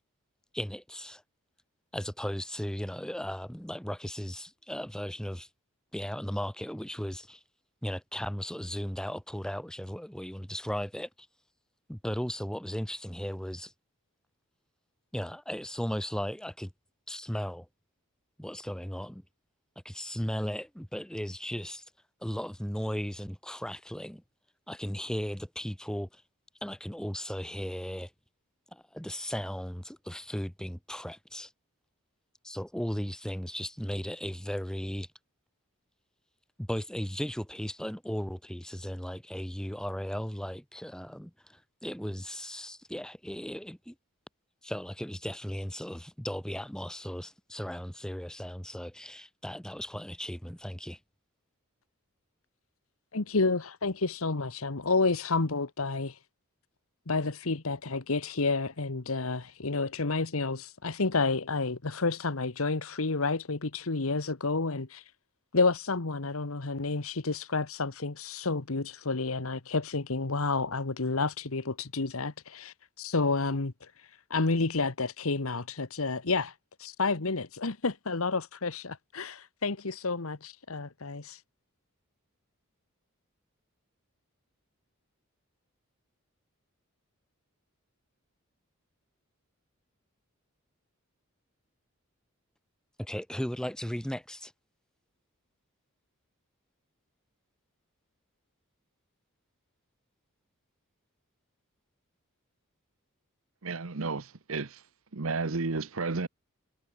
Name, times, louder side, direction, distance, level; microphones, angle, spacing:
voice 1, 0.5-1.2 1.9-5.5 5.9-7.4 7.8-11.3 11.9-13.7 15.1-16.7 17.1-17.7 18.4-19.2 19.8-21.8 22.2-24.2 24.7-26.2 26.6-28.1 28.7-31.5 32.4-35.1 36.6-43.9 44.6-51.0 93.0-94.5, equal, 5° left, 0.7 m, -36 dB
voice 2, 53.1-56.2 57.1-65.1 65.5-81.4, left 3 dB, 80° left, 1.3 m, -30 dB
voice 3, 103.6-104.8 105.1-106.3, right 3 dB, 70° right, 1.0 m, -32 dB
head